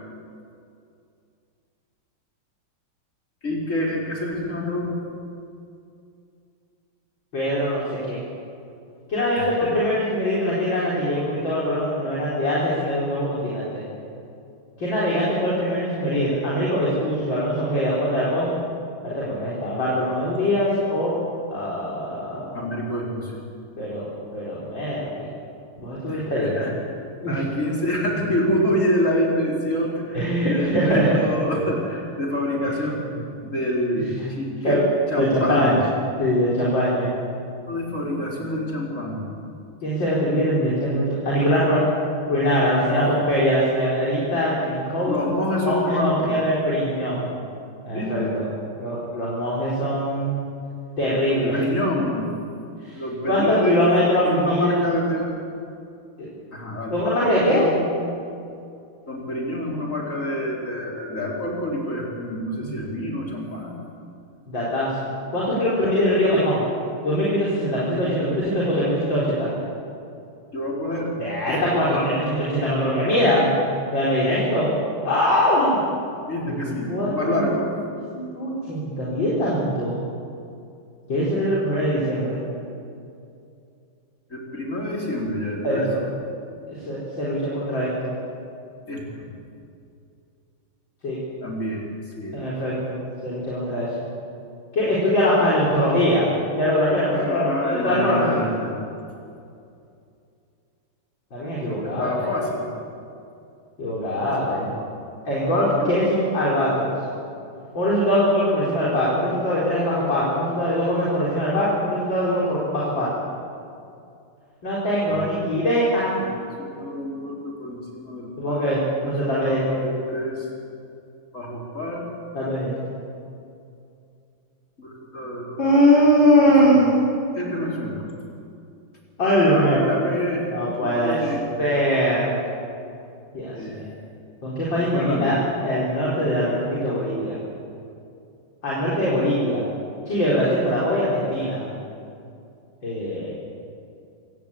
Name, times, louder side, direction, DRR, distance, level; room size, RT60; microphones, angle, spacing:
voice 1, 3.4-4.9 9.4-9.7 22.5-23.3 26.1-26.7 27.3-33.0 33.4-35.7 37.0-37.1 37.7-39.3 42.9-43.2 45.0-46.4 47.9-48.3 51.3-52.3 52.9-55.4 56.5-57.8 59.1-63.7 70.5-71.1 71.5-71.6 76.3-77.7 84.3-86.1 88.9-89.3 91.4-91.8 92.2-92.4 97.1-98.7 101.8-102.7 104.5-104.6 105.8-106.0 116.2-118.7 119.0-120.5 121.3-122.1 124.8-125.8 126.3-126.5 127.3-128.0 129.5-130.5 130.8-131.4 133.5-133.8 134.8-135.4, left 1 dB, 35° left, -2 dB, 4.7 m, -27 dB
voice 2, 7.3-8.2 9.1-13.8 14.8-18.5 19.0-21.2 21.5-22.6 23.8-25.3 25.8-26.6 27.2-27.4 30.1-31.1 32.6-32.8 34.0-34.3 34.6-34.8 35.1-35.8 36.2-37.1 39.8-41.8 42.3-45.1 45.6-47.3 47.8-48.4 48.8-50.5 51.0-51.6 52.8-53.0 53.3-54.8 56.2-56.3 56.9-57.7 62.6-62.7 64.5-66.7 67.0-69.5 71.2-73.4 73.9-74.7 75.0-75.8 76.4-77.6 78.1-80.0 81.1-82.4 85.6-86.0 86.7-88.1 91.0-91.2 92.3-93.9 94.7-96.3 96.5-98.4 101.3-102.1 103.8-104.7 105.2-106.9 107.7-113.1 114.6-116.2 118.4-119.8 122.3-122.9 125.6-127.0 129.2-129.8 130.5-131.1 131.6-132.4 133.3-133.8 134.4-135.4 135.6-137.4 138.6-139.6 140.1-141.6 142.8-143.3, equal, 60° left, -7 dB, 5.2 m, -22 dB
26.5 x 17.0 x 8.5 m, 2.5 s
omnidirectional pair, 2.4 m